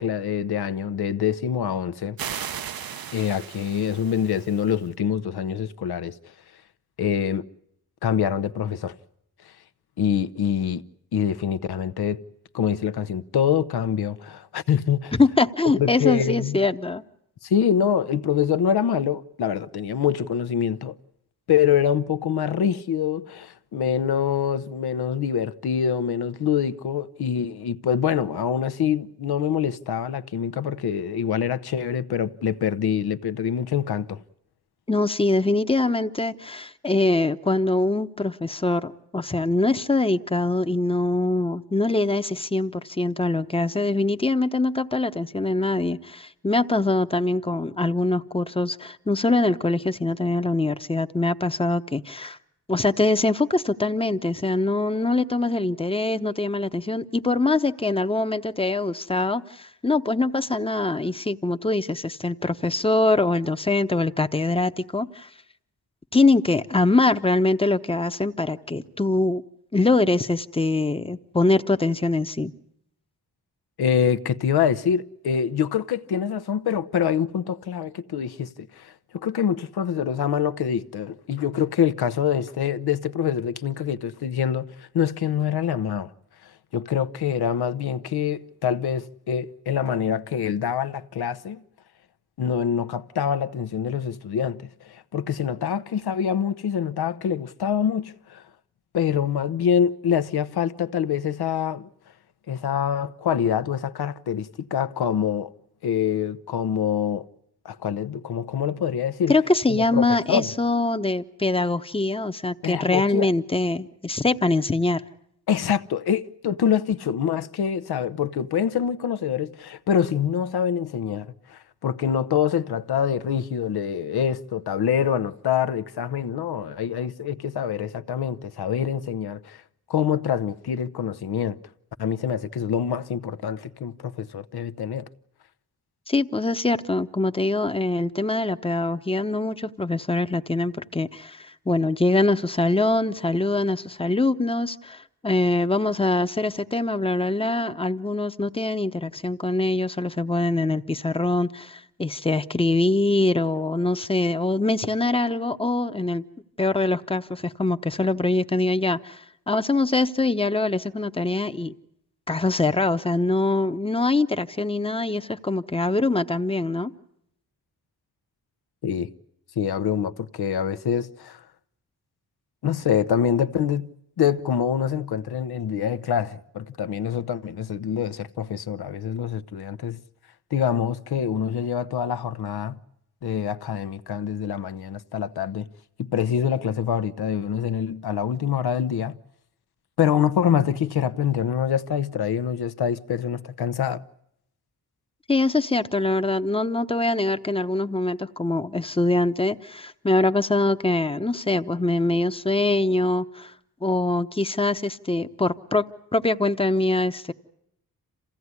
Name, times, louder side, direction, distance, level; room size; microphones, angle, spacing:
voice 1, 0.0-2.2 3.1-6.2 7.0-7.4 8.0-8.9 10.0-10.8 11.1-12.2 12.5-15.1 15.7-16.6 17.4-21.0 21.5-34.2 73.8-86.1 86.4-91.6 92.4-98.4 98.9-101.9 102.5-105.5 105.8-107.3 107.6-109.3 109.7-110.5 112.6-113.3 115.5-129.6 129.9-131.6 132.0-135.1 168.8-169.1 169.6-171.4 172.6-173.9 174.2-180.0 180.5-182.8 183.2-185.7 186.0-189.2 190.0-194.0, left 8 dB, 75° left, 0.9 m, -25 dB
sound 1, 2.2-4.8, right 8 dB, 65° right, 0.9 m, -36 dB
voice 2, 15.1-17.0 34.9-52.4 52.7-65.3 66.1-69.4 69.7-72.5 109.3-115.0 136.1-156.2 156.6-161.7 162.3-166.9 195.3-203.5 203.8-207.3, left 2 dB, 15° left, 0.9 m, -23 dB
27.5 x 16.0 x 9.6 m
cardioid pair, 85°, 39 cm